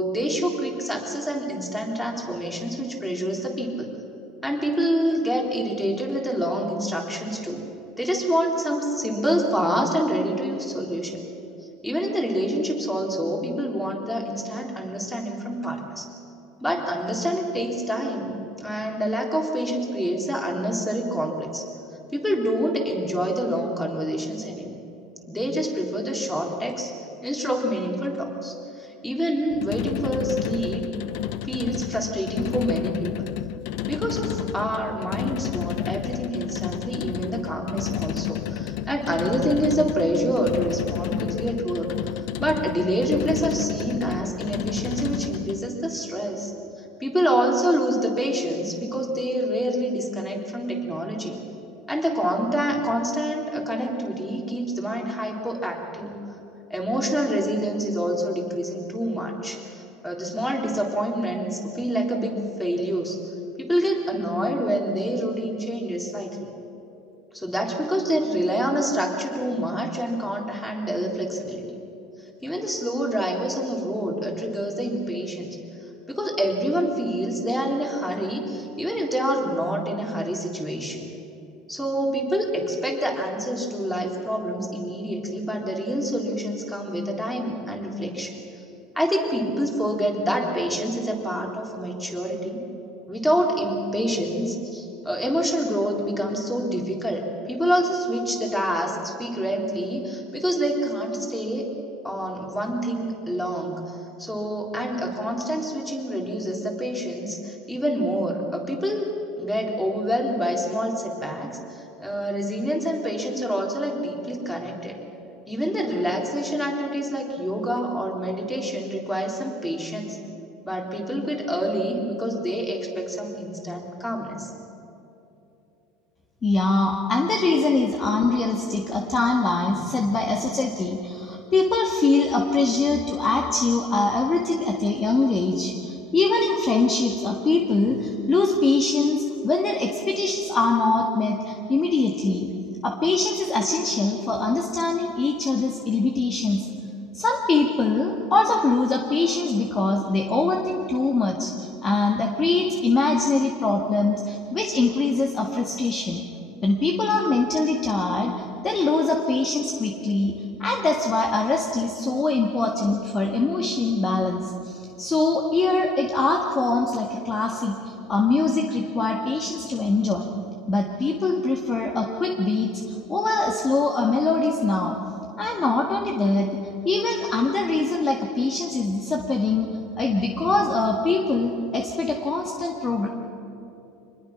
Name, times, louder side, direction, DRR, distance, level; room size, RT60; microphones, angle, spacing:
voice 1, 0.0-3.9 4.4-7.7 8.0-11.2 11.8-16.1 16.6-21.7 22.1-24.8 25.3-26.9 27.2-30.9 31.4-33.3 33.8-42.0 42.4-46.5 47.0-51.4 51.9-56.2 56.7-63.2 63.6-66.4 67.3-71.6 72.4-81.1 81.7-88.4 89.0-92.6 93.1-101.7 102.0-109.1 109.4-115.0 115.5-120.2 120.6-124.5 129.7-130.1, equal, 5° left, 0 dB, 3.7 m, -27 dB
sound 1, 29.5-45.7, left 12 dB, 75° left, 0.7 m, -31 dB
voice 2, 126.4-142.5 142.8-146.7 147.1-156.2 156.6-158.3 158.6-160.3 160.6-170.3 170.7-175.0 175.4-176.6 176.9-183.1, left 3 dB, 25° left, 2 dB, 1.8 m, -23 dB
25.5 x 21.0 x 6.0 m, 2.9 s
supercardioid pair, 125°, 0 cm